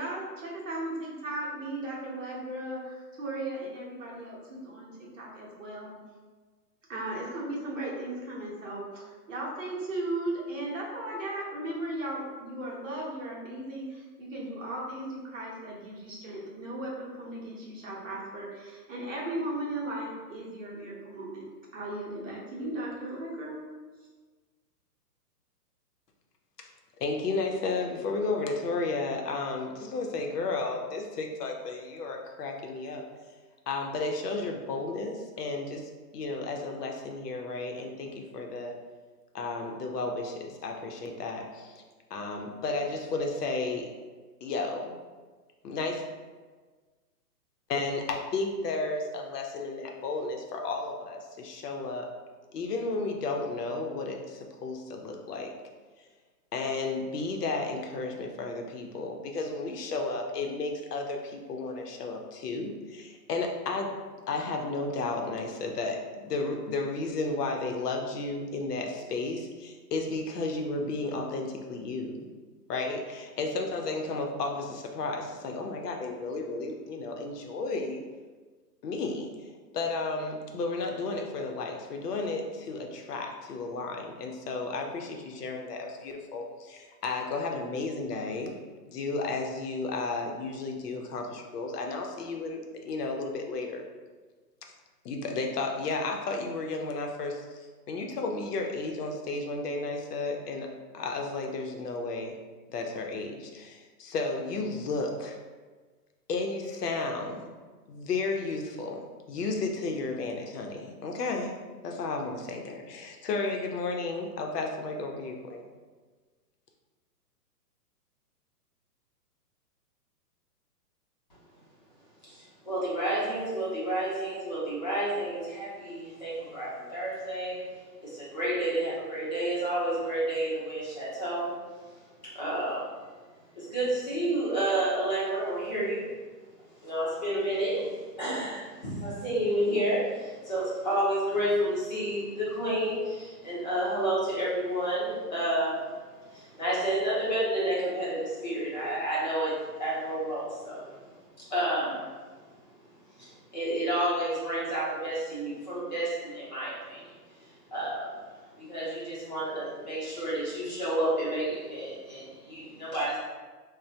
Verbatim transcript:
Y'all check us out on TikTok, me, Doctor Black Girl, Toria, and everybody else who's on TikTok as well. Uh, it's gonna be some great things coming, so y'all stay tuned. And that's all I got. Remember, y'all, you are loved, you are amazing, you can do all things through Christ that gives you strength. No weapon formed against you shall prosper, and every moment in life is your miracle moment. I'll yield it back to you, Doctor Black Girl. Thank you, Nysa. Before we go over to Toria, um, just want to say, girl, this TikTok thing, you are cracking me up. Um, but it shows your boldness, and just, you know, as a lesson here, right? And thank you for the um, the well wishes. I appreciate that. Um, but I just want to say, yo, nice. And I think there's a lesson in that boldness for all of us to show up, even when we don't know what it's supposed to look like. And be that encouragement for other people, because when we show up, it makes other people want to show up too. And I I have no doubt, Nysa, that the the reason why they loved you in that space is because you were being authentically you, right? And sometimes they can come off as a surprise. It's like, oh my God, they really, really, you know, enjoy me. But um, but we're not doing it for the likes. We're doing it to attract, to align. And so I appreciate you sharing that. It was beautiful. Uh, go have an amazing day. Do as you uh, usually do, accomplish your goals. And I'll see you in, you know, a little bit later. You th- they thought, yeah, I thought you were young when I first, when you told me your age on stage one day, Nysa, and I was like, there's no way that's her age. So you look and you sound very youthful. Use it to your advantage, honey. Okay? That's all I'm going to say there. Toria, good morning. I'll pass the mic over to you, Queen. Wealthy Risings, Wealthy Risings, Wealthy Risings. Happy Thankful Thriving Thursday. It's a great day to have a great day. It's always a great day in the Wind Chateau. Um, it's good to see you, uh, Allegra. We hear you. You know, it's been a minute. I've seen you in here, so it's always grateful to see the Queen. And uh, hello to everyone. Uh, I said nothing better than that competitive spirit. I, I know it. I know it well. So um, it, it always brings out the best in you, from destiny, in my opinion, uh, because you just want to make sure that you show up and make it, and, and you nobody's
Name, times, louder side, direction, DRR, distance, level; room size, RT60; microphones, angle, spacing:
voice 1, 0.0-6.0 6.9-21.5 21.7-23.6, right 1 dB, 50° right, -3 dB, 0.8 m, -36 dB
voice 2, 27.0-33.0 33.7-38.7 39.3-41.8 42.1-43.9 44.4-44.9 45.6-46.0 47.7-52.1 52.5-55.5 56.0-56.1 56.5-63.9 64.3-72.3 72.7-78.0 78.8-88.6 88.9-93.8 95.0-102.4 102.7-105.4 106.3-107.5 107.9-111.5 111.8-115.6, left 3 dB, 70° left, 2 dB, 0.6 m, -33 dB
voice 3, 122.2-131.9 132.2-133.1 133.5-136.2 136.8-151.1 151.4-152.2 152.5-152.6 153.1-163.2, right 1 dB, 30° left, -8 dB, 0.6 m, -30 dB
3.1 x 2.1 x 2.6 m, 1.4 s
hypercardioid pair, 170°, 48 cm